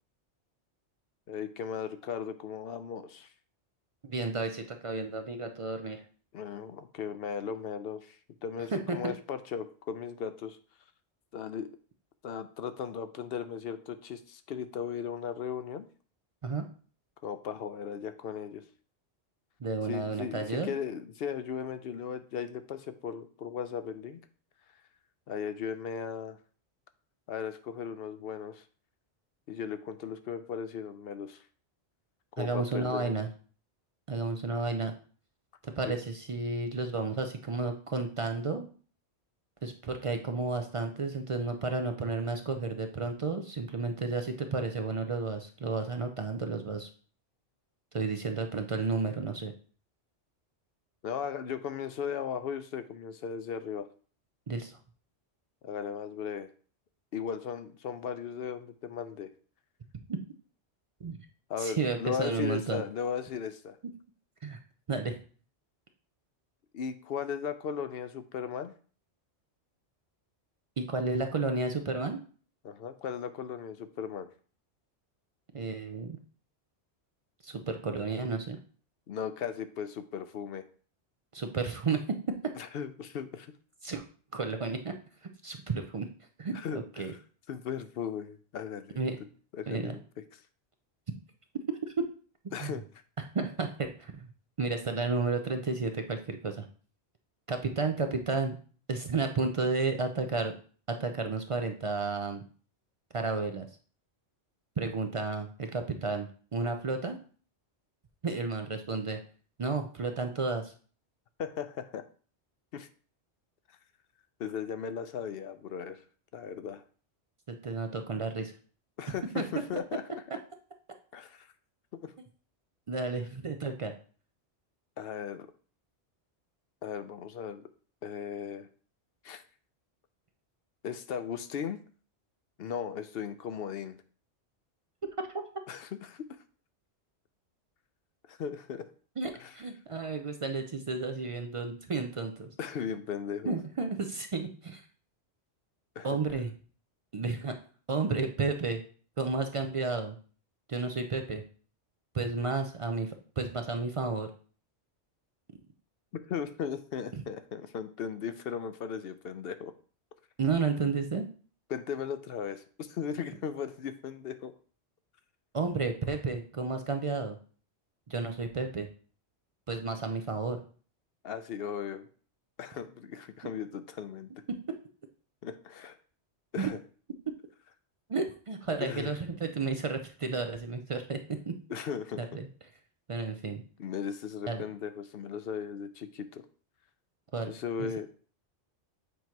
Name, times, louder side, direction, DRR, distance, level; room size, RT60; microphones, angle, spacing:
voice 1, 1.3-3.3 6.3-10.6 11.3-11.7 12.2-15.9 17.2-18.7 19.9-24.2 25.3-26.4 27.3-28.6 29.5-31.4 32.4-33.1 35.8-36.0 51.0-53.9 55.6-56.5 57.1-59.3 61.5-63.8 66.7-68.7 72.6-74.3 79.1-80.7 82.5-83.5 86.5-87.1 87.5-89.0 89.5-90.0 92.5-92.8 111.4-112.0 112.7-112.9 114.4-116.0 116.3-116.8 119.0-119.2 119.7-120.0 121.1-121.5 121.9-122.1 125.0-125.5 126.8-127.6 128.0-128.7 129.2-129.4 130.8-131.8 132.6-134.0 135.7-136.3 138.3-138.9 139.4-139.5 142.6-143.6 146.0-146.2 156.3-159.7 161.7-164.5 171.2-172.1 172.6-174.3 175.4-176.0 176.5-176.8 178.8-179.1 181.7-182.2 183.8-186.4 187.5-188.1, left 7 dB, 65° left, 11 dB, 0.7 m, -37 dB
voice 2, 4.0-6.0 8.7-9.1 16.4-16.7 19.6-20.7 32.4-33.3 34.1-34.9 35.6-38.7 39.6-46.9 47.9-49.5 54.5-54.8 60.1-60.2 61.0-61.2 61.6-62.8 64.4-64.6 64.9-65.2 70.8-72.2 75.5-76.2 77.4-78.6 81.3-82.0 83.8-84.0 84.3-84.9 85.2-86.1 86.4-87.1 89.0-89.2 89.7-90.0 92.0-92.1 92.6-92.7 93.3-94.3 94.6-96.7 97.5-98.6 98.9-100.5 100.9-102.4 103.1-103.7 104.8-107.2 108.2-109.2 109.6-110.7 117.5-118.5 119.3-119.4 122.9-123.9 135.2-135.3 139.2-142.5 143.4-144.9 146.0-146.5 147.1-147.5 147.9-148.8 149.2-150.2 150.7-151.4 152.1-154.3 157.1-157.2 160.4-161.2 165.5-167.4 168.1-168.9 169.7-170.6 176.6-176.7 178.1-181.2 181.5-181.6 182.2-182.5 183.1-183.6 184.5-184.6 187.3-187.5 187.8-187.9, right 4 dB, 50° right, 5 dB, 0.4 m, -32 dB
8.1 x 2.9 x 4.5 m, 0.41 s
omnidirectional pair, 1.2 m